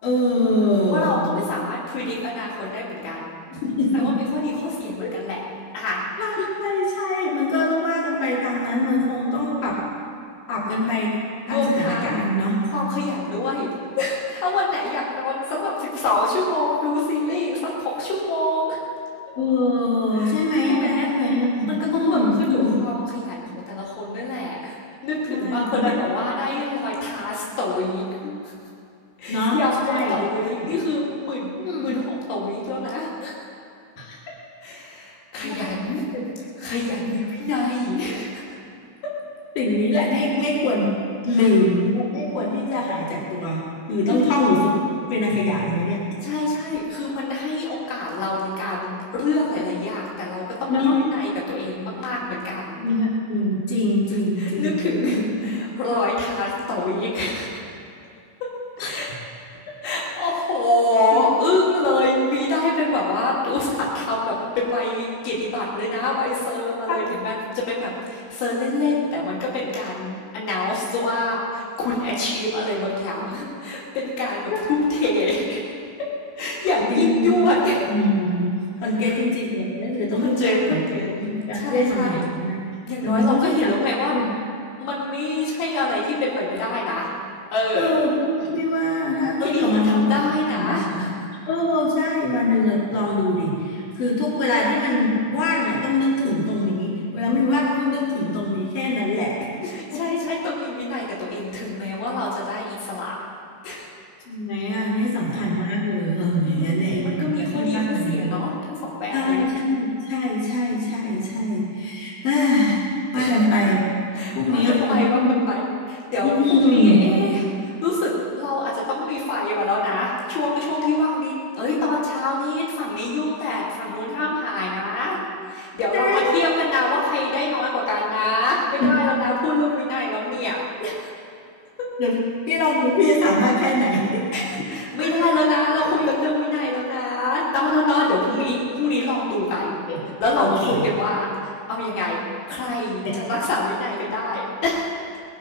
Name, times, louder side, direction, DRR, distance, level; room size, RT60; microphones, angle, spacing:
voice 1, 0.0-1.2 3.5-4.1 5.0-5.1 6.2-9.8 10.5-11.1 11.5-12.5 19.4-22.7 25.3-26.0 29.3-30.2 30.6-30.7 31.6-31.8 34.0-34.2 35.4-35.6 37.0-37.2 39.6-40.9 41.2-44.7 45.1-46.0 50.7-51.0 52.8-55.5 58.8-58.9 61.1-61.3 74.5-74.6 76.9-78.6 78.8-80.8 81.2-82.6 83.0-83.5 84.1-84.3 87.7-90.2 90.5-91.1 91.5-100.0 104.3-108.4 109.1-113.8 114.3-115.3 116.2-117.0 125.9-126.4 132.0-132.2 132.5-134.2 134.6-134.7 135.0-135.1 139.9-140.0 140.4-140.8 143.0-143.1, left 2 dB, 45° left, -5 dB, 3.9 m, -22 dB
voice 2, 0.9-3.3 3.9-5.4 5.7-6.1 6.4-6.5 9.4-9.9 11.5-12.3 12.7-13.7 14.0-18.8 20.1-20.3 20.7-21.1 21.7-24.8 25.0-28.5 29.2-33.3 34.6-36.1 36.6-38.4 39.0-39.1 44.1-44.4 46.2-52.8 54.4-57.6 58.4-58.5 58.8-59.1 59.8-77.8 79.0-79.2 80.2-81.2 81.5-82.2 82.9-84.2 84.8-87.1 87.5-87.9 89.4-91.1 99.6-103.1 103.6-103.9 106.4-109.5 113.2-113.5 114.2-125.2 125.5-131.0 131.8-131.9 134.3-139.7 140.2-145.2, left 2 dB, 75° left, -5 dB, 5.2 m, -25 dB
20.5 x 10.5 x 5.9 m, 2.5 s
omnidirectional pair, 5.9 m